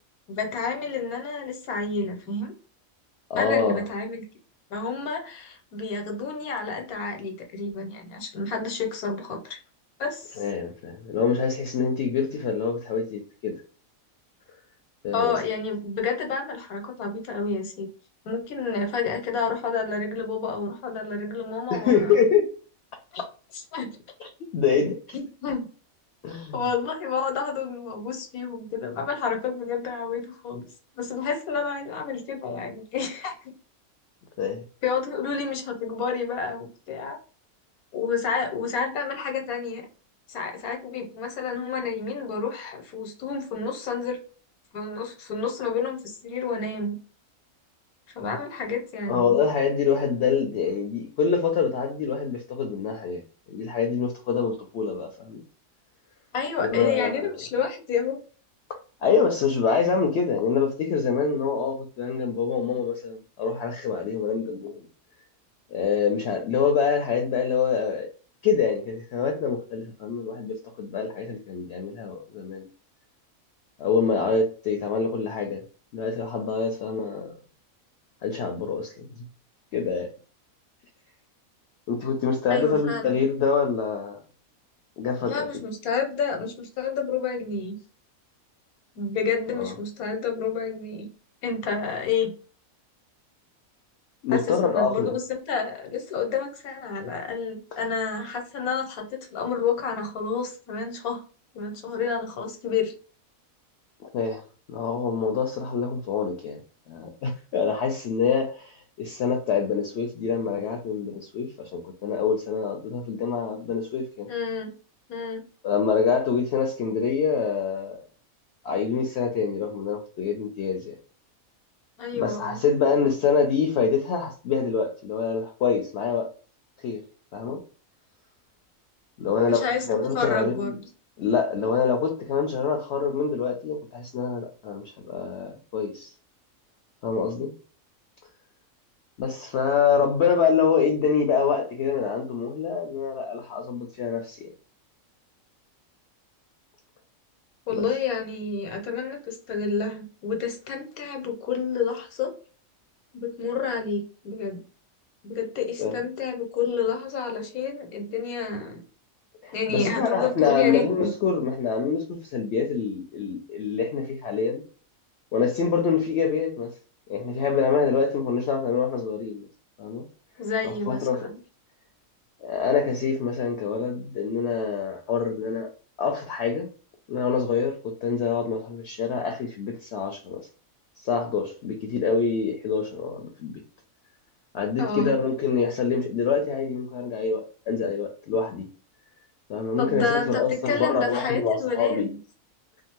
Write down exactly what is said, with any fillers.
بتعامل ان انا لسه عيلة، فاهم؟ انا اللي اه. بتعامل كده. ما هما بياخدوني على قد عقلي تقريبا، يعني عشان محدش يكسر بخاطري. بس. فاهم فاهم، اللي هو مش عايز تحس ان انت كبرتي، فاللي هو بتحاولي تبقي كده. فاهم اه قصدي. يعني بجد بعمل حركات عبيطة قوي يا سيدي. ممكن فجأة كده اروح اقعد على رجل بابا او اروح اقعد على رجل ماما و... ده ايه ده؟ والله بقعد احضن وابوس فيهم كده، بعمل حركات بجد عبيطة خالص، بس بحس ان انا عايزة اعمل كده يعني. فاهم. بيقعدوا يقولوا لي مش هتكبري بقى وبتاع. وساعات وساعات بعمل حاجة تانية. ساعات ساعات بيبقوا مثلا هما نايمين، بروح في وسطهم في النص، انزل في النص في النص ما بينهم في السرير وانام. فبعمل حاجات اه والله، يعني. الحاجات دي الواحد ده ال- يعني دي كل فترة بتعدي الواحد بيفتقد منها حاجات، دي الحاجات دي بنفتقدها من الطفولة بقى، فاهم. ايوه يعني انا انا مش لوحدي اهو. ايوه، بس مش ببقى عايز اعمل كده يعني. انا بفتكر زمان ان هو اه كنت بنام جنب بابا وماما مثلا، اروح ارخم عليهم وانام جنبهم. آه مش عارف اللي هو بقى الحاجات بقى اللي هو آه، كده يعني. كانت اهتماماتنا مختلفة، فاهم. الواحد بيفتقد بقى الحاجات اللي كان بيعملها زمان. اول ما يعيط يتعمل له كل حاجة. دلوقتي لو حد عيط فانا محدش هيعبره اصلا كده يعني. انت كنت مستعدة ايوه طب فعلا. للتغيير ده ولا جه فجأة لا مش كده؟ مستعدة، مش مستعدة بربع جنيه. بجد مش اه، مستعدة بربع جنيه. انت ايه؟ حاسس مضطر انك برضو، اتأقلم. بس انت لسه قدامك سنة على الأقل. انا حاسة ان انا اتحطيت في الامر الواقع، انا خلاص كمان شهر كمان شهرين انا خلاص كبرت. فاهم. هو الموضوع الصراحة الله يكون في عونك يعني. أنا حاسس إن هي السنة بتاعت بني سويف دي، لما رجعت من بني سويف عشان كنت أنا أول سنة قضيتها في الجامعة في بني سويف كان. امم. امم. فلما رجعت وجيت هنا اسكندرية آه، عيدوني السنة تاني رغم إن أنا كنت جايب امتياز يعني. بس ايوه. حسيت بقى إن السنة دي فايدتها حسيت بيها دلوقتي، اللي هو أنا كويس معايا وقت خير، فاهمة؟ لو أنا مش لو كنت عايز كمان تتخرج شهرين. برضو. لا، لو أنا لو كنت كمان شهرين أتخرج من دلوقتي كنت حاسس إن أنا لأ، أنا مش هبقى كويس. فاهم قصدي؟ بس فربنا بقى اللي هو ايه اداني بقى وقت كده من عنده مهلة ان انا لا الحق اظبط فيها نفسي يعني. والله بس يعني اتمنى تستغلها وتستمتع بكل لحظة بتمر عليك بجد. بجد فاهم. استمتع بكل لحظة علشان الدنيا يعني بس احنا هتفضل احنا تقول يا عمالين ريتني. نذكر، ما احنا عمالين نذكر في سلبيات ال- ال- اللي احنا فيه حاليا، وناسيين برضو ان في ايجابيات مثلا. يعني احنا في حاجه بنعملها دلوقتي ما كناش نعرف نعملها واحنا صغيرين مثلا، فاهمة؟ او زي في فتره. مثلا. انا كسيف مثلا كولد ان انا حر ان انا ابسط حاجه. ان انا وانا صغير كنت انزل اقعد مع صحابي في الشارع، اخري في البيت الساعه عشرة مثلا، الساعه حداشر بالكتير قوي، حداشر اقعد في البيت. عديت كده اه. ممكن يحصل لي، مش دلوقتي عادي ممكن ارجع اي وقت، انزل اي وقت لوحدي. فاهمة؟ طب ممكن ده انت اسافر اصلا بتتكلم بره ده في لوحدي حياة مع صحابي. الولاد.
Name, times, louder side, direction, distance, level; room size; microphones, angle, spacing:
voice 1, 0.3-2.5 3.4-4.2 4.7-9.6 10.0-10.4 15.1-17.9 18.2-22.1 23.1-23.2 23.7-24.0 25.1-25.7 26.5-30.7 31.0-33.5 34.8-37.2 37.9-39.9 40.3-44.2 44.7-47.0 48.1-49.5 56.3-58.2 82.5-83.2 85.2-87.8 89.0-91.1 91.4-92.3 94.3-101.2 101.5-102.9 114.3-114.7 115.1-115.4 122.0-122.6 129.4-129.9 130.1-130.8 147.7-152.3 153.1-154.6 155.2-158.8 159.5-161.1 170.4-171.3 184.8-185.2 189.8-192.2, left 5 dB, 90° left, 1.2 m, -29 dB
voice 2, 3.3-3.8 10.4-13.6 15.0-15.4 21.7-22.5 24.2-25.0 26.2-26.6 34.4-34.6 49.1-53.2 53.5-55.4 56.6-57.3 59.0-64.8 65.7-68.1 68.4-72.7 73.8-75.6 75.9-77.4 78.2-79.2 79.7-80.1 81.9-84.2 85.0-85.5 89.5-89.7 94.2-95.1 104.0-104.4 104.7-114.3 115.6-118.0 118.6-121.0 122.1-126.3 126.8-127.0 127.3-127.6 129.2-130.8 131.2-136.1 137.0-137.5 139.2-144.5 147.7-147.8 155.8-156.0 159.4-164.6 165.3-166.7 167.1-169.5 169.8-170.1 170.6-171.3 172.4-175.7 176.0-176.7 177.1-180.4 181.0-183.6 184.5-188.7 189.5-192.1, left 6 dB, 65° left, 0.7 m, -25 dB
2.6 x 2.4 x 2.9 m
omnidirectional pair, 1.5 m